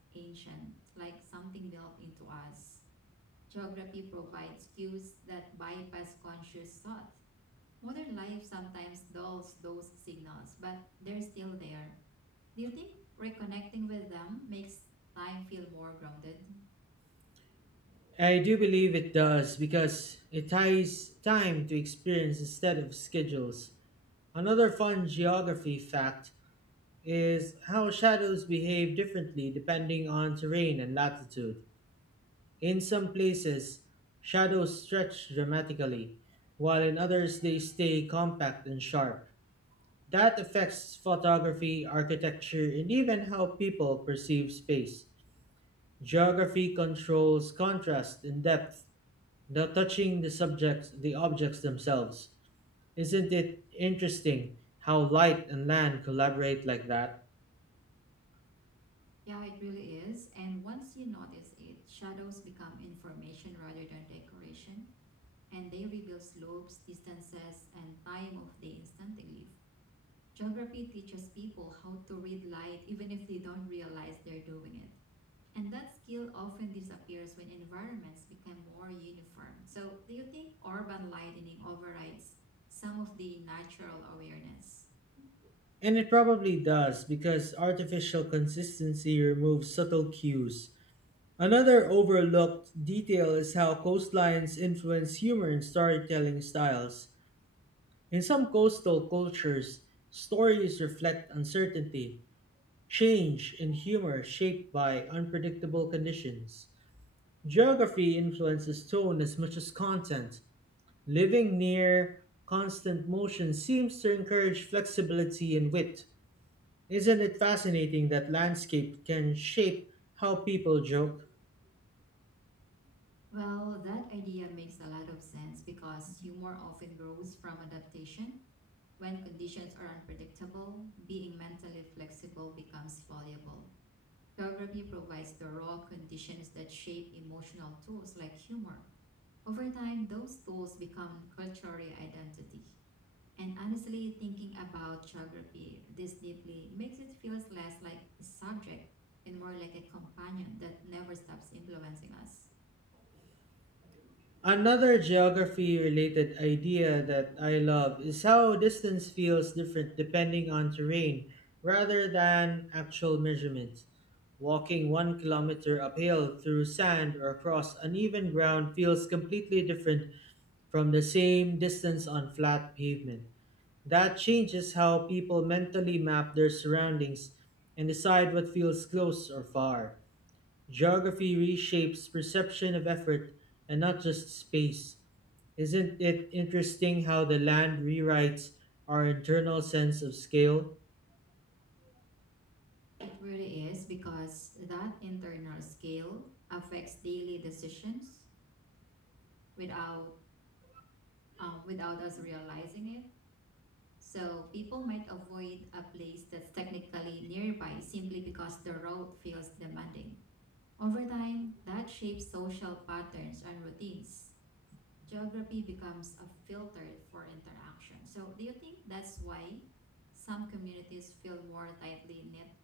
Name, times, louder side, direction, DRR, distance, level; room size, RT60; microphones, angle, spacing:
voice 1, 0.1-2.7 3.5-7.0 7.8-11.9 12.5-14.8 15.1-16.6 59.3-64.8 65.5-69.5 70.4-74.9 75.5-82.2 82.7-84.8 123.3-128.3 129.0-133.7 134.4-138.8 139.5-142.7 143.4-148.8 149.2-152.3 193.0-196.2 196.5-198.2 199.6-200.1 201.4-203.0 204.0-210.2 210.8-214.2 215.1-219.6 220.2-222.5, right 2 dB, 65° right, 2 dB, 4.6 m, -44 dB
voice 2, 18.2-23.7 24.3-26.1 27.0-31.5 32.6-33.8 34.2-36.1 36.6-39.1 40.1-45.0 46.0-48.6 49.5-52.3 53.0-53.5 53.7-54.5 54.8-57.1 85.2-85.3 85.8-90.7 91.4-97.0 98.1-99.8 100.1-102.1 102.9-106.6 107.4-110.3 111.1-112.1 112.5-115.9 116.9-119.7 120.2-121.1 154.4-161.2 161.6-163.7 164.4-170.0 170.7-173.2 173.8-177.3 177.8-179.9 180.7-183.2 183.7-184.9 185.6-188.5 188.9-190.6, right 2 dB, 30° right, 7 dB, 1.5 m, -29 dB
23.0 x 10.5 x 2.9 m, 0.36 s
head